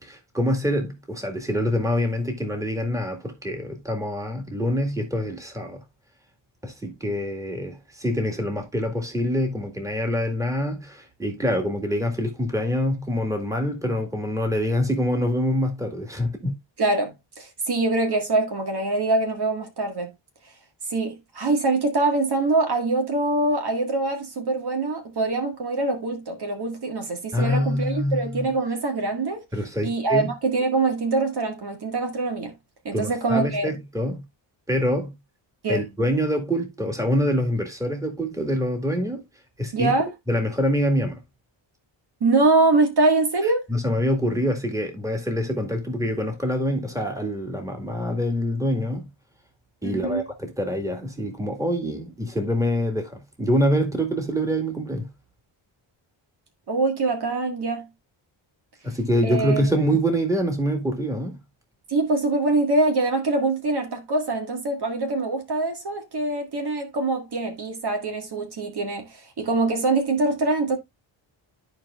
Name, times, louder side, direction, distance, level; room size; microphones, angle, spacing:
voice 1, 0.0-5.8 6.6-16.6 27.3-28.5 29.5-30.3 32.9-34.2 34.7-35.1 35.7-39.2 39.6-39.9 40.3-41.2 43.7-49.1 49.8-55.1 58.8-61.4, equal, 5° right, 2.0 m, -25 dB
voice 2, 16.8-20.1 20.9-29.4 29.8-32.5 32.8-33.7 35.6-35.8 39.7-40.1 42.2-43.6 49.8-50.2 56.7-57.9 59.2-59.6 61.9-70.8, right 3 dB, 55° right, 1.9 m, -24 dB
13.5 x 4.6 x 2.4 m
wide cardioid pair, 115°, 47 cm